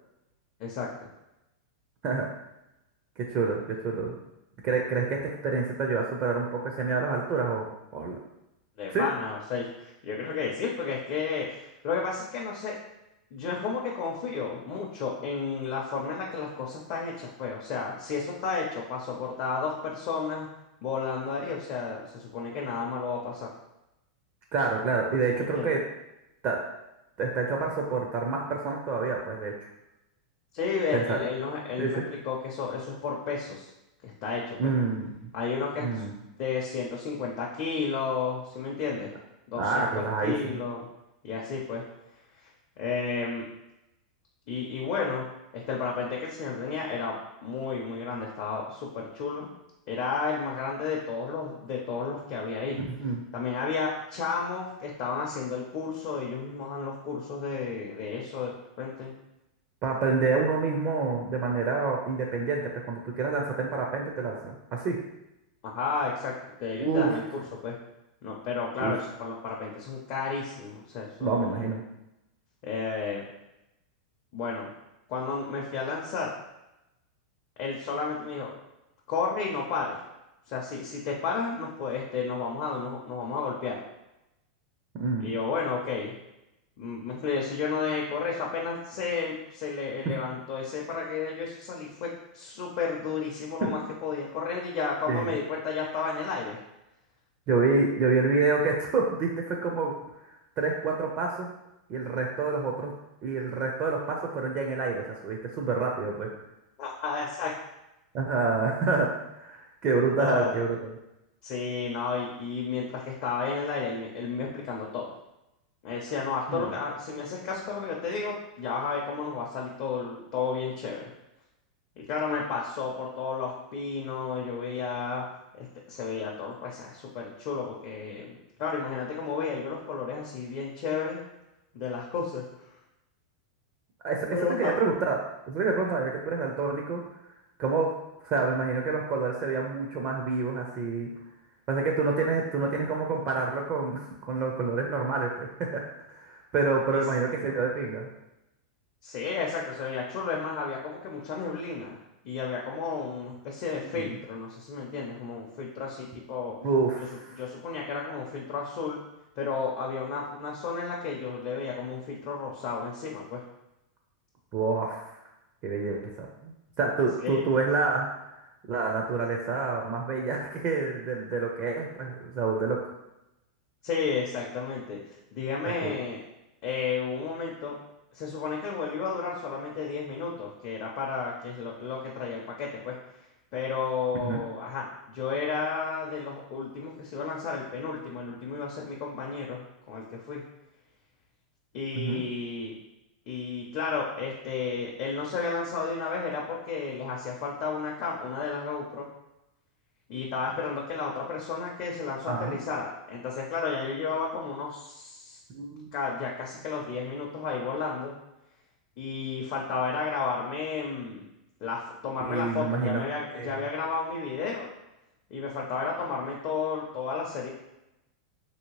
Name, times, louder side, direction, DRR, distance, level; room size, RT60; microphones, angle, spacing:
voice 1, 3.2-4.1 4.6-7.7 7.9-8.2 8.9-9.0 24.5-25.8 26.4-26.6 27.2-29.5 30.9-31.2 31.8-32.0 34.6-35.1 35.8-36.1 39.6-40.6 52.9-53.2 59.8-62.6 62.9-65.0 66.8-67.2 68.8-68.9 71.2-71.8 84.9-85.3 93.6-93.7 95.1-95.3 97.5-99.9 100.2-101.5 101.9-102.9 103.2-106.3 108.1-110.8 116.5-116.7 134.0-134.3 134.6-135.2 135.5-137.0 137.6-137.9 138.2-141.1 141.7-144.0 144.3-145.8 146.1-148.1 154.0-154.1 156.6-157.4 164.5-165.1 165.6-168.3 168.7-172.8 175.7-175.9 184.2-184.4 191.9-192.2 202.3-202.6 205.5-205.9 212.3-213.0 213.3-213.5, right 4 dB, 30° right, 0 dB, 0.4 m, -28 dB
voice 2, 8.8-12.7 13.3-20.5 20.8-23.5 25.3-25.7 30.5-33.7 34.0-34.7 35.3-36.0 36.3-39.2 39.5-40.8 41.2-41.8 42.8-43.5 44.5-45.3 45.5-49.5 49.9-52.8 53.3-59.1 65.6-66.3 66.6-67.8 68.2-71.7 72.6-73.2 74.3-74.7 75.1-76.3 77.6-78.5 79.1-80.0 80.5-83.8 85.2-86.1 86.8-96.6 106.8-107.5 110.2-110.6 111.4-115.0 115.8-121.0 122.1-125.2 125.5-131.2 131.7-132.4 134.3-134.7 146.9-147.0 149.0-152.0 152.2-156.6 157.4-159.0 159.4-163.4 167.2-167.4 173.8-176.2 176.6-177.8 178.1-183.0 183.5-190.4 191.7-192.7 193.3-199.1 200.1-205.4 205.9-208.1 209.0-211.2 211.6-214.7 215.3-217.5, left 5 dB, 40° left, -2 dB, 0.5 m, -32 dB
3.1 x 2.7 x 3.0 m, 0.90 s
supercardioid pair, 155°, 4 cm